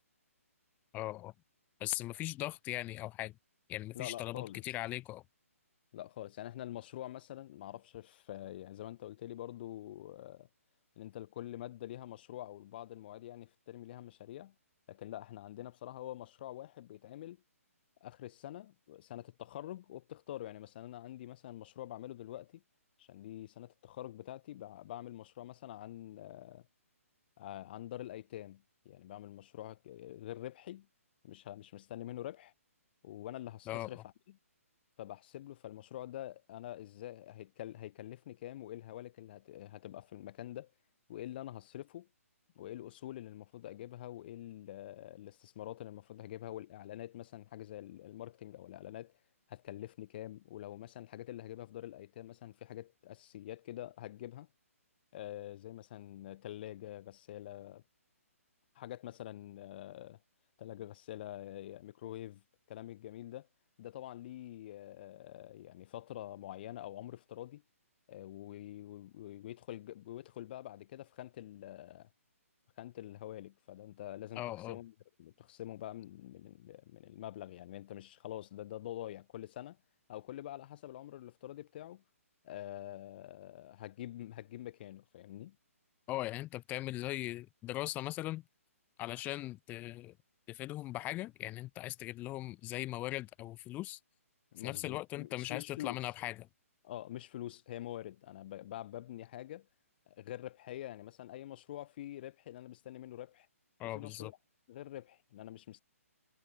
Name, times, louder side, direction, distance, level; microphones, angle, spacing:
voice 1, 0.9-1.3 1.8-3.3 3.7-5.2 33.7-33.9 74.4-74.8 86.1-88.4 89.0-90.1 90.5-94.0 94.6-96.5 103.8-104.3, left 16 dB, 20° left, 3.9 m, -39 dB
voice 2, 3.9-4.7 5.9-10.5 11.0-14.5 14.9-17.4 18.0-22.6 23.0-26.7 27.4-30.9 31.2-32.5 33.0-34.4 35.0-40.7 41.1-42.1 42.6-49.1 49.5-54.5 55.1-57.8 58.8-60.2 60.6-62.4 62.7-63.5 63.8-67.6 68.1-72.1 72.8-79.8 80.1-82.0 82.4-85.6 94.5-96.0 96.8-99.7 100.1-103.5 103.9-104.3 104.7-105.8, left 13 dB, 40° left, 5.3 m, -46 dB
figure-of-eight pair, 140°, 8 cm